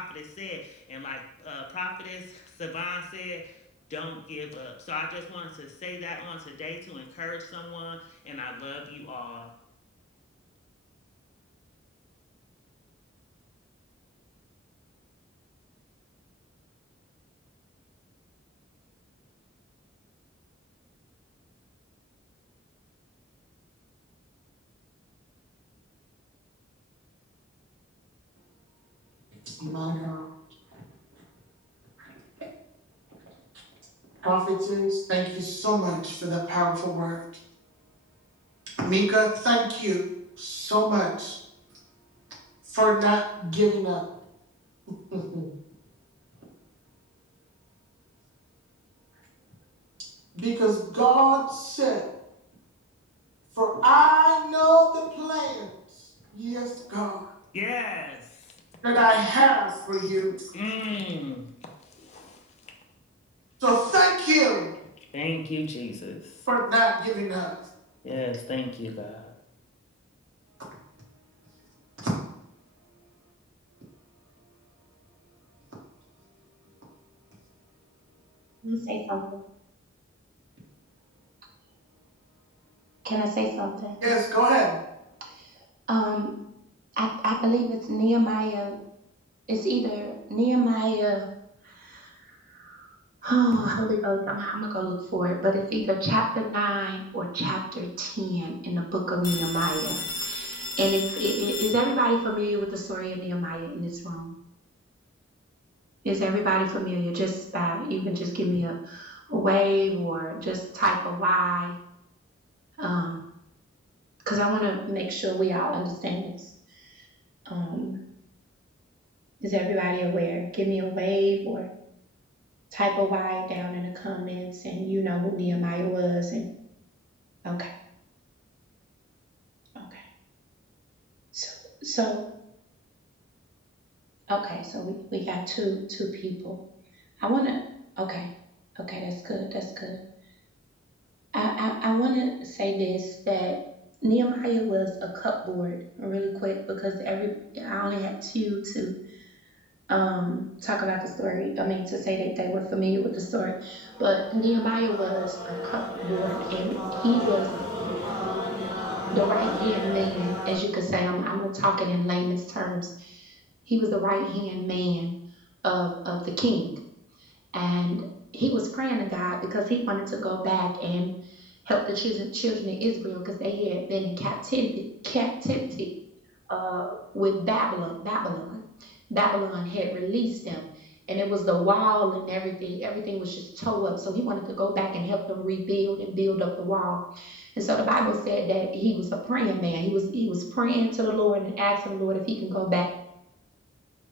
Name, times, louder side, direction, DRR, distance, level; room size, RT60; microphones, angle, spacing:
voice 1, 0.0-3.6 3.9-9.5 57.5-58.5 59.2-59.3 59.9-60.2 60.5-62.7 65.1-66.5 68.0-69.3, left 3 dB, 35° left, 3 dB, 0.4 m, -36 dB
voice 2, 29.5-30.2 32.0-32.1 34.2-37.2 38.8-40.1 40.4-41.4 42.7-44.0 45.1-45.5 50.4-52.1 53.6-55.7 56.3-57.2 58.8-60.3 63.6-64.7 66.5-67.5 72.0-72.1 84.0-84.8, right 1 dB, 75° right, -3 dB, 1.2 m, -23 dB
voice 3, 78.6-79.4 83.0-84.0 85.9-86.3 87.0-88.8 89.5-91.2 91.8-92.1 92.7-92.8 93.2-104.3 106.0-111.7 112.8-113.2 114.3-116.5 117.4-118.0 119.4-121.7 122.7-126.4 127.4-127.7 129.7-130.0 131.3-131.5 131.8-132.2 134.3-136.5 137.2-137.6 138.0-138.3 138.9-140.0 141.3-143.6 144.0-148.9 149.9-157.5 159.1-163.3 163.7-165.1 165.6-166.7 167.5-168.1 168.3-171.1 171.7-174.7 175.0-175.9 176.5-180.7 181.1-192.8, equal, 45° right, -1 dB, 0.8 m, -27 dB
Telephone, 99.2-102.2, left 3 dB, 15° left, 1.0 m, -34 dB
Buddhist Monks calling to prayer, 153.3-160.6, left 1 dB, 20° right, 1.1 m, -32 dB
5.0 x 2.1 x 3.2 m, 0.78 s
head